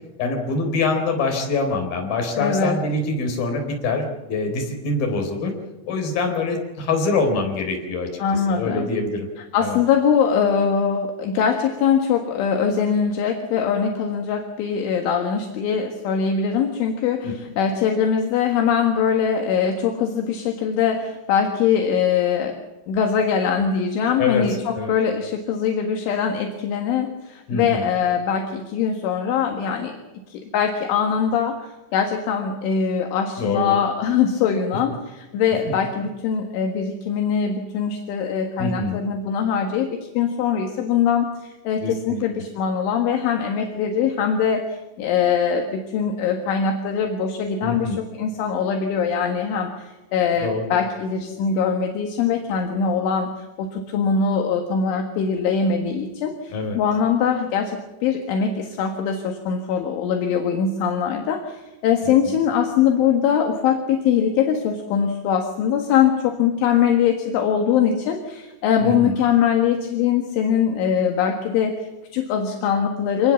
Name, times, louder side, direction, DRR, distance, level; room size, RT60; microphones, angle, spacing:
voice 1, 0.2-5.5 5.9-9.3 9.6-9.8 17.2-17.3 24.2-24.5 24.7-24.9 27.5-27.9 33.4-33.8 38.6-39.0 41.8-42.2 47.6-48.0 50.4-50.7 56.5-56.8 62.3-62.4 68.8-69.2, left 3 dB, 50° left, 3 dB, 5.5 m, -24 dB
voice 2, 2.4-2.8 8.2-8.9 9.5-22.6 22.9-30.0 30.3-39.9 40.2-53.3 53.6-73.3, left 7 dB, 70° left, 3 dB, 4.0 m, -22 dB
25.5 x 19.5 x 7.4 m, 1.1 s
omnidirectional pair, 5.9 m